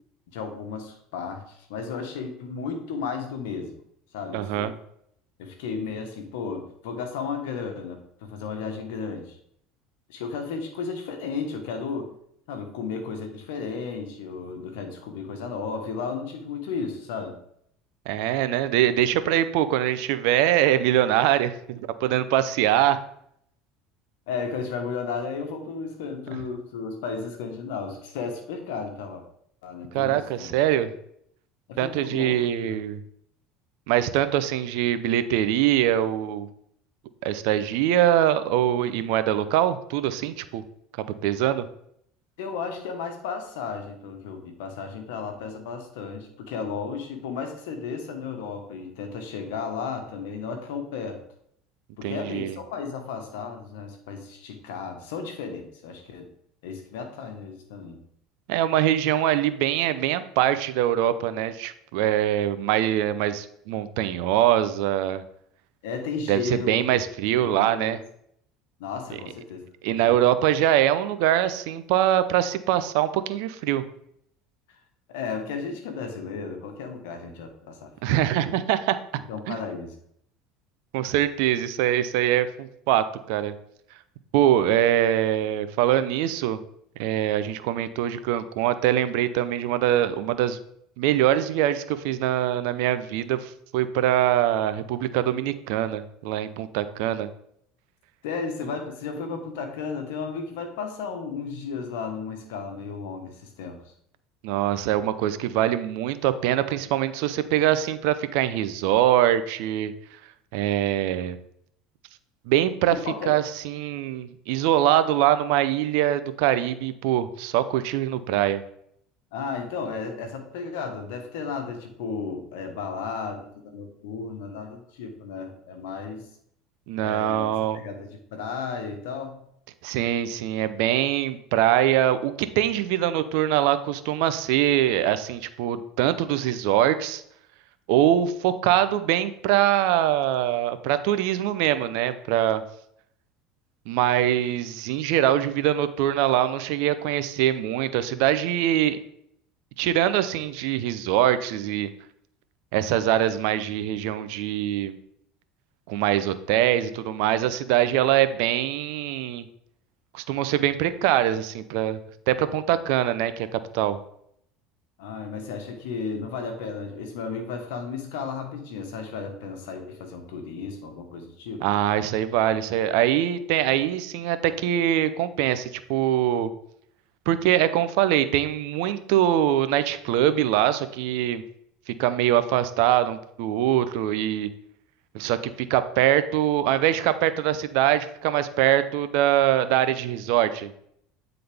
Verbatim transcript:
de algumas partes, mas eu achei muito mais do mesmo, sabe? Aham. Tipo, eu fiquei meio assim, pô, vou gastar uma grana pra fazer uma viagem grande. Acho que eu quero ver de coisa diferente, eu quero, sabe, comer coisa diferente, eu, eu quero descobrir coisa nova. E lá eu não tive muito isso, sabe? É, né? De- deixa pra ir, pô, quando a gente tiver milionário, tá podendo passear. É, quando eu tiver milionário, aí eu vou pro, escan- pro, pros países escandinavos, que isso é super caro pra lá, lá, né? Caraca, Turístico. sério? É Tanto muito bom. de. Mas tanto assim de bilheteria, ou a estadia, ou e moeda local? Tudo assim, tipo, acaba pesando? Eu acho que é mais passagem, pelo que eu vi. Passagem pra lá pesa bastante, porque é longe, por mais que você desça na Europa e tenta chegar lá, também não é tão perto. Porque é bem, são Entendi. países afastados, né? São países esticados, são diferentes. Eu acho que é, é isso que me atrai neles também. É uma região ali bem, é bem a parte da Europa, né? Tipo, é mais, é mais montanhosa, É, tem deve ser bem gelo, mais frio lá, né? montanhas. Nossa, com E, certeza. e na Gelo. Europa já é um lugar assim para para se passar um pouquinho de frio. É, porque a gente que é brasileiro, qualquer lugar a gente vai passar frio. Aqui, aqui é um paraíso. Com certeza, isso aí, isso aí é um fato, cara. Pô, é, falando nisso, é, a gente comentou de Cancún, até lembrei também de uma, da- uma das melhores viagens que eu fiz na, na minha vida, foi para República Dominicana, lá em Punta Cana. Sério, você vai, você já foi pra Punta Cana? Tem um amigo que vai passar um- uns dias lá numa escala meio longa esses tempos. Nossa, é uma coisa que vale muito a pena, principalmente se você pegar assim para ficar em resort, é, bem para E ficar qualquer. assim isolado lá numa ilha do Caribe, pô, só curtindo no praia. Ah, então, é essa pegada. Deve ter nada tipo é, balada, vida noturna, nada do tipo, né? É mais é, essa Não. pegada de praia e tal. Sim, sim, é bem praia. O que tem de vida noturna lá costuma ser, assim, tipo, tanto dos resorts ou focado bem para para turismo mesmo, né? Pra, mas em geral de vida noturna lá eu não cheguei a conhecer muito. A cidade, tirando assim de resorts e essas áreas mais de região de com mais hotéis e tudo mais, a cidade ela é bem costumam ser bem precárias, assim, para até para Punta Cana, né, que é a capital. Ah, mas você acha que não vale a pena? Esse meu amigo vai ficar numa escala rapidinha. Você acha que vale a pena sair e fazer um turismo, alguma coisa do tipo? Ah, isso aí vale, isso aí, aí tem, aí sim até que compensa, tipo, porque é como eu falei, tem muito nightclub lá, só que fica meio afastado um do outro e só que fica perto, ao invés de ficar perto da cidade, fica mais perto da, da área de resort.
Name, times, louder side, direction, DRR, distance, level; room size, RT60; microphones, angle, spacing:
voice 1, 0.3-3.7 4.1-4.7 5.4-9.4 10.1-12.1 12.5-17.4 24.3-29.2 29.6-30.6 31.7-32.3 32.7-32.8 42.4-51.2 52.0-56.3 56.6-58.0 65.8-67.0 67.3-68.0 68.8-70.3 75.1-78.2 79.3-80.0 98.2-103.9 112.9-113.4 119.3-126.3 127.0-129.4 165.0-171.6 173.7-173.8, left 5 dB, 85° left, 6 dB, 1.1 m, -34 dB
voice 2, 4.3-4.7 18.1-23.0 29.9-30.9 31.8-33.0 33.9-36.5 37.2-40.6 41.0-41.6 52.0-52.5 58.5-65.2 66.3-68.0 69.8-73.8 78.0-79.0 79.5-79.6 80.9-83.5 84.3-86.6 87.0-90.6 91.0-97.3 104.4-109.9 110.5-111.4 112.5-113.0 113.3-118.6 126.9-127.8 129.8-137.2 137.9-142.6 143.9-149.0 149.8-151.9 152.7-155.0 155.9-159.5 160.1-162.0 162.3-163.5 163.7-164.0 171.6-176.5 177.3-181.4 181.9-184.5 185.1-185.4 185.7-190.8, right 12 dB, 75° right, 12 dB, 0.5 m, -23 dB
9.4 x 3.9 x 3.4 m, 0.70 s
supercardioid pair, 100°, 0 cm